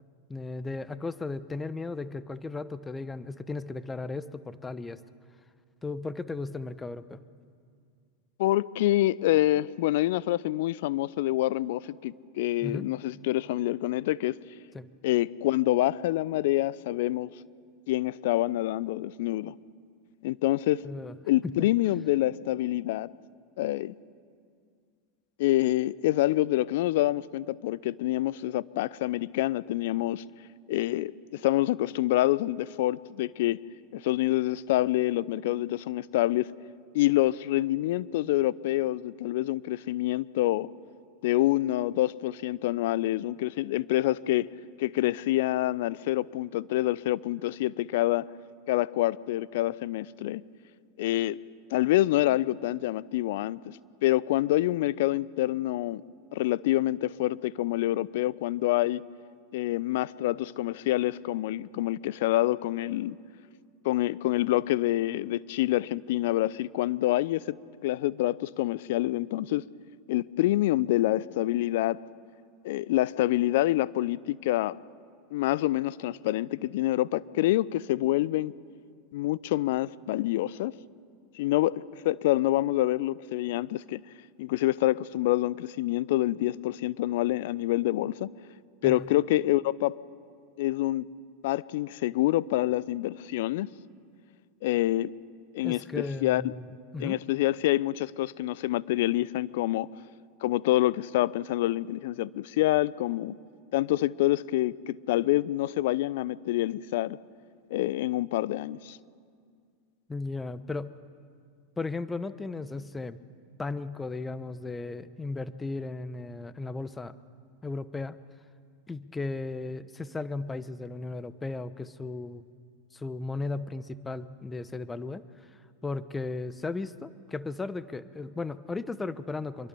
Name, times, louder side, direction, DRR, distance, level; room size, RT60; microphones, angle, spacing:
voice 1, 0.3-5.0 5.8-7.2 12.6-12.9 14.7-14.9 20.8-21.1 21.6-21.7 88.8-89.1 95.6-97.2 110.1-111.0 111.8-113.2 113.6-117.1 117.6-118.2 118.9-122.4 122.9-125.2 125.8-129.7, left 3 dB, 15° left, 14 dB, 1.1 m, -35 dB
voice 2, 8.4-14.4 15.0-17.3 17.9-19.5 20.2-20.8 21.3-23.1 23.6-23.9 25.4-30.2 30.7-33.6 33.9-36.5 36.9-40.7 41.2-44.5 44.8-48.3 48.7-50.4 51.0-51.4 51.7-53.6 54.0-56.0 56.3-59.0 59.5-63.2 63.8-67.6 67.8-69.6 70.1-72.0 72.6-74.8 75.3-78.5 79.1-80.7 81.3-84.0 84.4-88.3 88.8-90.0 90.6-91.1 91.4-93.7 94.6-95.1 95.5-95.8 96.2-96.4 97.0-99.9 100.4-103.3 103.7-107.2 107.7-109.0, left 15 dB, 65° left, 21 dB, 0.6 m, -27 dB
25.5 x 23.0 x 7.0 m, 2.2 s
hypercardioid pair, 90°, 0 cm